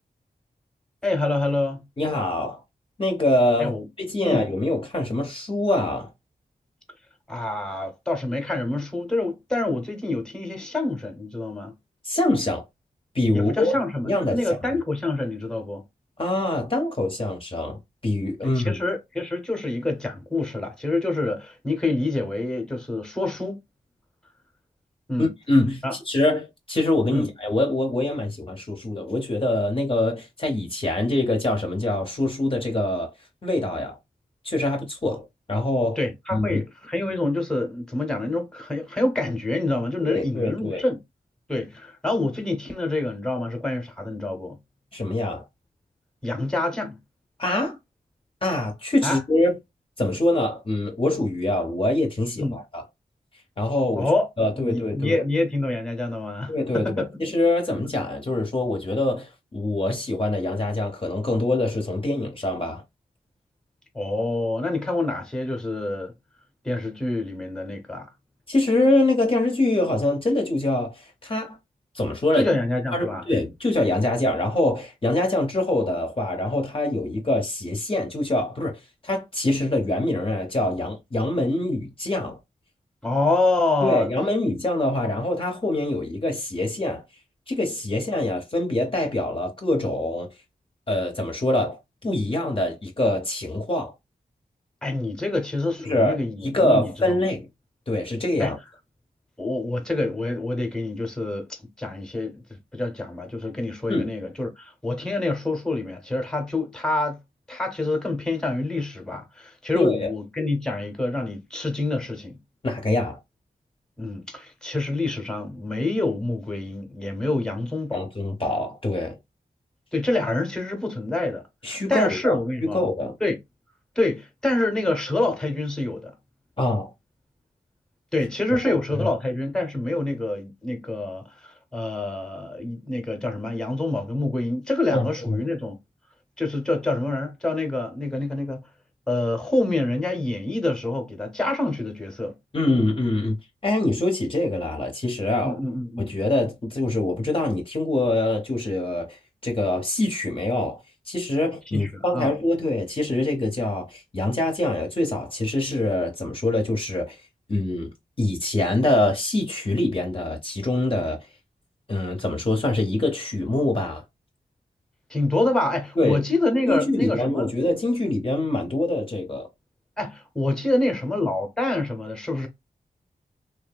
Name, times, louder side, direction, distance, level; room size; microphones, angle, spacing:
voice 1, 1.0-1.8 3.6-3.9 4.2-4.5 7.3-11.7 13.3-15.8 18.4-23.6 25.1-25.3 25.8-25.9 27.1-27.3 36.0-41.0 41.5-44.6 46.2-47.0 49.0-49.2 52.4-52.6 54.0-54.3 54.6-57.1 63.9-66.1 66.6-68.1 72.3-73.2 83.0-84.1 94.8-97.2 98.4-98.5 99.4-102.4 102.7-107.2 107.5-112.4 114.0-118.1 119.9-122.8 123.2-123.4 124.0-126.1 128.1-135.8 136.4-138.6 139.1-142.3 145.4-146.1 151.7-152.3 165.1-167.5 170.0-172.5, left 2 dB, 5° left, 0.8 m, -26 dB
voice 2, 2.0-2.6 3.0-6.1 12.0-12.6 13.1-13.7 14.0-14.4 16.2-18.8 25.2-33.1 33.4-34.0 34.4-36.0 36.3-36.6 40.0-40.8 44.9-45.4 47.4-47.8 48.4-49.6 50.0-52.8 53.6-54.1 54.4-55.2 56.5-62.8 68.5-71.6 71.9-72.5 72.9-82.4 83.8-87.0 87.5-90.3 90.9-93.9 95.8-97.5 97.9-98.6 103.9-104.1 109.7-110.1 112.6-113.2 117.9-119.2 121.6-123.2 126.6-126.9 128.7-129.1 134.9-135.4 142.5-145.6 146.0-150.8 151.1-157.2 157.5-161.2 161.9-164.0 166.0-166.2 166.7-169.5, left 2 dB, 35° left, 0.7 m, -24 dB
2.6 x 2.3 x 2.2 m
cardioid pair, 50°, 16 cm